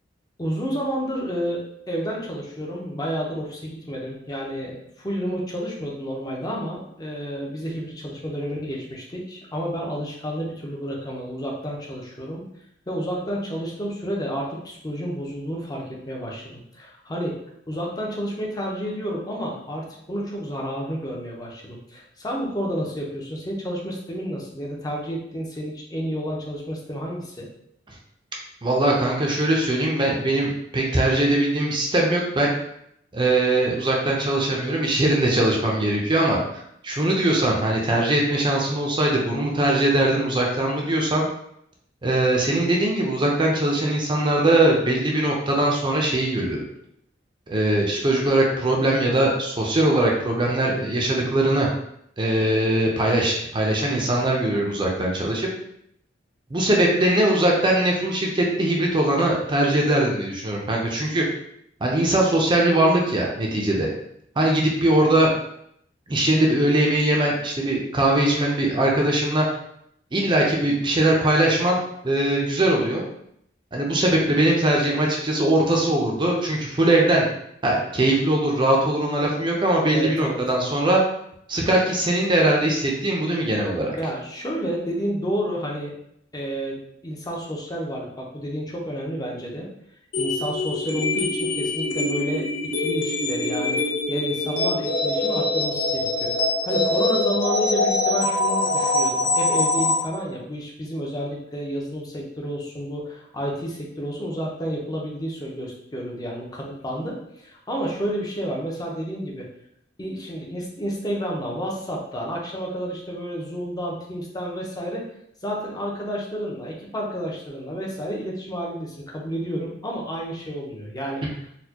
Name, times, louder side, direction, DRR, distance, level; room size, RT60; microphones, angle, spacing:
voice 1, 0.4-1.6 1.9-12.4 12.9-17.4 17.7-27.5 79.9-80.4 84.0-85.9 86.3-86.8 87.0-89.7 90.1-92.5 92.7-96.3 96.6-109.4 110.0-115.0 115.4-121.2, equal, 20° left, -2 dB, 0.7 m, -30 dB
voice 2, 28.6-32.5 33.1-36.4 36.8-41.3 42.0-46.6 47.5-51.7 52.2-55.5 56.5-61.2 61.8-63.9 64.4-65.3 66.1-69.5 70.1-73.0 73.7-77.2 77.6-81.0 81.5-84.0, right 1 dB, 25° right, -1 dB, 0.5 m, -21 dB
sound 1, 90.1-100.0, left 2 dB, 80° left, 0.6 m, -24 dB
4.2 x 2.3 x 2.8 m, 0.73 s
head